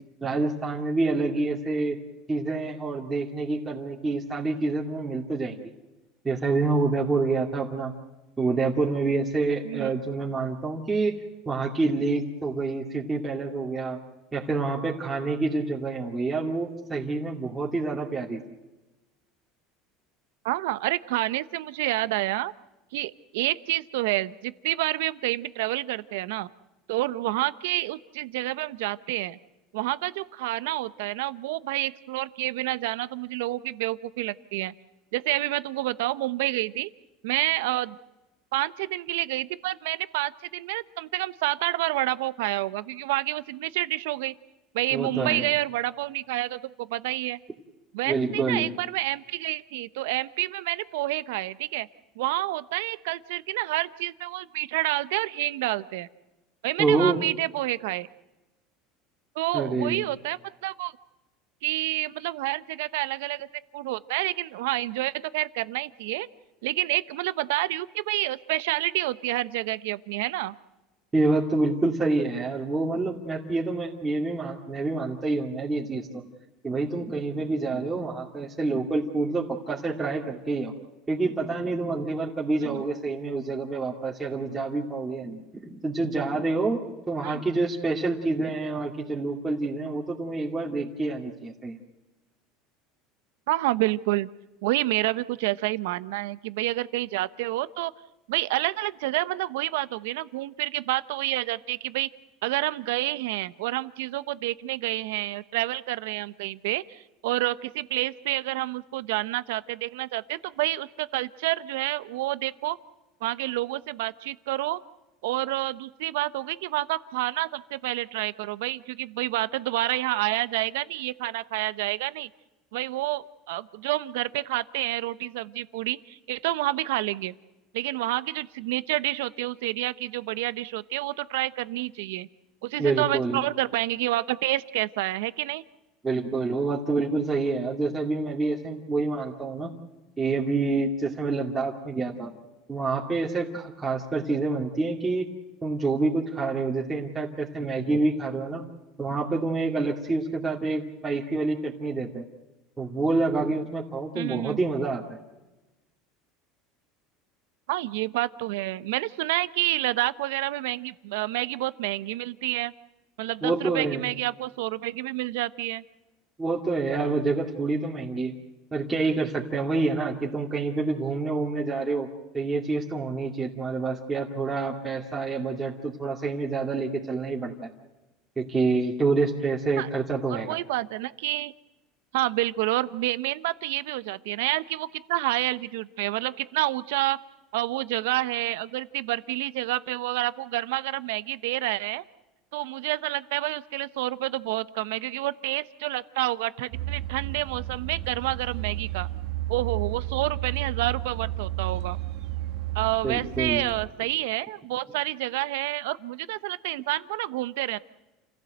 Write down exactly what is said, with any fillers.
राजस्थान में भी अलग ही ऐसे चीजें और देखने की करने की सारी चीजें तुम्हें मिल तो जाएंगी। जैसे भी मैं उदयपुर गया था अपना, तो उदयपुर में भी ऐसे अ, जो मैं मानता हूँ कि वहाँ की लेक हो गई, सिटी पैलेस हो गया, या फिर वहाँ पे खाने की जो जगह हो गई यार, वो सही में बहुत ही ज्यादा प्यारी थी। हाँ हाँ, अरे खाने से मुझे याद आया कि एक चीज तो है, जितनी बार भी हम कहीं भी ट्रेवल करते हैं ना, तो वहां के उस जिस जगह पे हम जाते हैं, वहां का जो खाना होता है ना, वो भाई एक्सप्लोर किए बिना जाना तो मुझे लोगों की बेवकूफी लगती है। जैसे अभी मैं तुमको बताऊं, मुंबई गई थी मैं, अ, पाँच छह दिन के लिए गई थी, पर मैंने पाँच छह दिन में ना कम से कम सात आठ बार वड़ा पाव खाया होगा, क्योंकि वहां की वो सिग्नेचर डिश हो गई। भाई वो तो मुंबई है। गए और वड़ा पाव नहीं खाया तो तुमको पता ही है। वैसे ही बिल्कुल। ना एक बार मैं एमपी गई थी, तो एमपी में मैंने पोहे खाए, ठीक है। वहां होता है एक कल्चर की ना, हर चीज में वो मीठा डालते हैं और हींग डालते हैं। भाई मैंने वहां मीठे ओ। पोहे खाए। तो अरे। वही होता है मतलब कि मतलब हर जगह का अलग अलग ऐसे फूड होता है, लेकिन हाँ एंजॉय तो खैर करना ही चाहिए। लेकिन एक मतलब बता रही हूँ कि भाई स्पेशलिटी होती है हर जगह की अपनी, है ना। ये बात तो बिल्कुल सही है यार, वो मतलब मैं ये तो मैं ये भी मान मैं भी मानता ही हूँ यार, ये चीज तो कि भाई तुम कहीं पे भी जा रहे हो वहां का ऐसे लोकल फूड तो पक्का से ट्राई करके ही आओ, क्योंकि पता नहीं तुम अगली बार कभी हम्म जाओगे सही में उस जगह पे वापस, या कभी जा भी पाओगे या नहीं। तो जो जा रहे हो, तो वहाँ की हम्म। जो स्पेशल चीजें हैं, वहाँ की जो लोकल चीजें हैं, वो तो तुम्हें एक बार देख के ही आनी चाहिए सही। हाँ हाँ बिल्कुल। वही मेरा भी कुछ ऐसा ही मानना है कि भाई अगर कहीं जाते हो तो भाई अलग अलग जगह, मतलब वही बात हो गई ना, घूम फिर के बात तो वही आ जाती है कि भाई अगर हम गए हैं और हम चीजों को देखने गए हैं, ट्रेवल कर रहे हैं हम कहीं पे, और किसी प्लेस पे अगर हम उसको जानना चाहते हैं, देखना चाहते हैं, तो भाई उसका कल्चर जो है वो देखो, वहाँ के लोगों से बातचीत करो। और दूसरी बात हो गई कि वहाँ का खाना सबसे पहले ट्राई करो भाई, क्योंकि वही बात है, दोबारा यहाँ आया जाएगा नहीं, ये खाना खाया जाएगा नहीं। भाई वो अ, जो हम घर पे खाते हैं रोटी सब्जी पूड़ी, ये तो हम वहां भी खा लेंगे, लेकिन वहां की जो सिग्नेचर डिश होती है, उस एरिया की जो बढ़िया डिश होती है, वो तो ट्राई करनी ही चाहिए। उसी से तो हम बिल्कुल। एक्सप्लोर कर पाएंगे कि वहां का टेस्ट कैसा है है कि नहीं। बिल्कुल वो बात तो बिल्कुल सही है यार, जैसे अभी मैं भी ऐसे वही मानता हूँ ना कि अभी जैसे मैं लद्दाख में गया था, तो वहाँ पे ऐसे ख- खासकर चीजें बनती हैं कि तुम जो भी कुछ खा रहे हो, जैसे इनफैक्ट ऐसे मैगी भी खा रहे हो ना, तो वहाँ पे तुम्हें एक अलग सी उसके साथ एक स्पाइसी वाली चटनी देते हैं, तो वो लगा के उसमें खाओ तो हम्म हम्म बहुत हम्म। ही मजा आता है। हाँ ये बात तो है। मैंने सुना है कि लद्दाख वगैरह में महंगी अ, मैगी बहुत महंगी मिलती है, मतलब वो दस तो रुपए है। की मैगी आपको सौ रुपए की भी मिल जाती है। वो तो है यार, वो जगह थोड़ी तो महंगी है, पर क्या ही कर सकते हैं, वही है ना कि तुम कहीं पे भी घूमने वूमने जा रहे हो, तो ये चीज तो होनी ही चाहिए तुम्हारे पास कि यार थोड़ा पैसा या बजट तो थोड़ा सही में ज्यादा लेके चलना ही पड़ता है, क्योंकि टूरिस्ट प्लेस है, हाँ, खर्चा तो और होएगा। वही बात है ना कि हाँ बिल्कुल, और मे, मेन बात तो ये भी हो जाती है ना यार कि वो कितना हाई एल्टीट्यूड पे है, मतलब कितना ऊंचा अ, वो जगह है। अगर इतनी बर्फीली जगह पे वो अगर आपको गर्मा गर्म मैगी दे रहा है, तो मुझे ऐसा लगता है भाई उसके लिए सौ रुपए तो बहुत कम है, क्योंकि वो टेस्ट जो लगता होगा ठंड इतने ठंडे मौसम में गर्मा गर्म मैगी का, ओ हो हो वो सौ रुपए नहीं हजार रुपए वर्थ होता होगा। अ, वैसे बिल्कुल। अ, सही है, बहुत सारी जगह है, और मुझे तो ऐसा लगता है इंसान को ना घूमते रहना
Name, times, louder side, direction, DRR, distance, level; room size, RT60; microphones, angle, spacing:
voice 1, 0.2-2.0 2.3-5.6 6.2-7.9 8.4-11.2 11.5-14.0 14.3-18.4 44.9-45.5 48.1-48.7 56.8-57.2 59.5-60.0 71.1-76.2 76.6-80.7 81.1-91.8 132.8-133.4 136.0-139.7 140.2-142.3 142.7-145.3 145.6-148.6 149.0-152.2 152.8-155.2 163.4-164.1 166.4-168.3 168.7-172.1 172.3-177.7 178.4-180.6 203.0-203.6, right 3 dB, 15° right, -4 dB, 2.5 m, -27 dB
voice 2, 9.6-10.0 20.4-22.5 22.9-26.5 26.9-29.4 29.7-34.7 35.1-36.9 37.2-38.0 38.5-44.3 44.7-47.4 47.9-51.9 52.2-56.1 56.6-58.1 59.4-60.9 61.6-63.5 63.7-66.3 66.6-70.6 82.6-82.8 87.2-87.4 93.5-94.3 94.6-97.9 98.3-102.1 102.4-112.8 113.2-114.8 115.2-122.3 122.7-127.3 127.7-132.3 132.6-135.6 154.1-154.6 157.7-162.7 163.2-165.8 179.8-179.9 180.3-181.5 182.1-187.2 187.5-192.0 192.5-199.1 199.5-202.0 202.7-207.8, right 17 dB, 85° right, 16 dB, 0.8 m, -28 dB
sound 1, 196.7-203.9, right 14 dB, 60° right, 1.5 m, -32 dB
29.0 x 16.5 x 7.9 m, 1.1 s
supercardioid pair, 135°, 0 cm